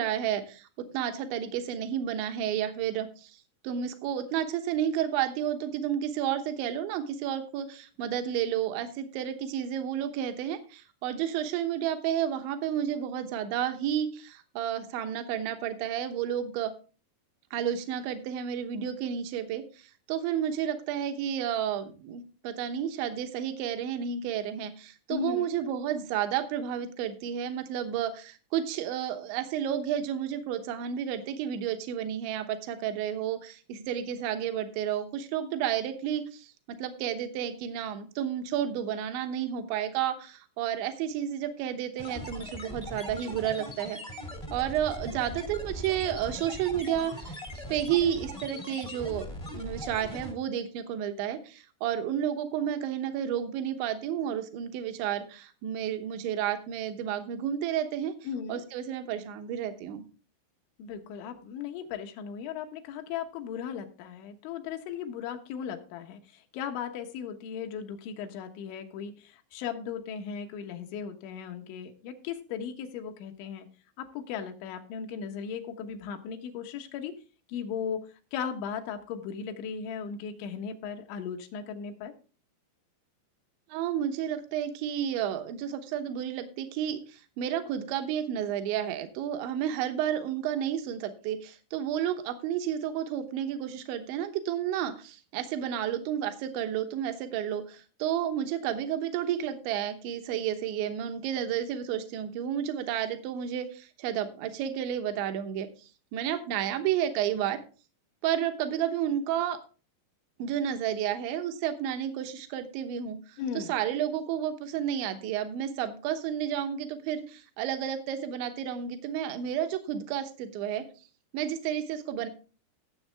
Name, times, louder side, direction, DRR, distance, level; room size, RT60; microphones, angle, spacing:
voice 1, 0.0-3.4 3.6-16.7 17.5-44.0 44.5-47.4 47.7-58.1 58.5-60.0 83.7-107.6 108.2-109.6 110.4-120.8 121.3-122.3, right 10 dB, 80° right, 7 dB, 3.3 m, -31 dB
voice 2, 25.1-25.5 58.3-58.6 60.8-73.7 74.0-77.1 77.5-82.1 113.4-113.7, left 7 dB, 85° left, 5 dB, 3.7 m, -37 dB
sound 1, 42.0-50.3, equal, 30° left, 0.6 m, -40 dB
16.5 x 7.4 x 3.5 m, 0.35 s
omnidirectional pair, 5.2 m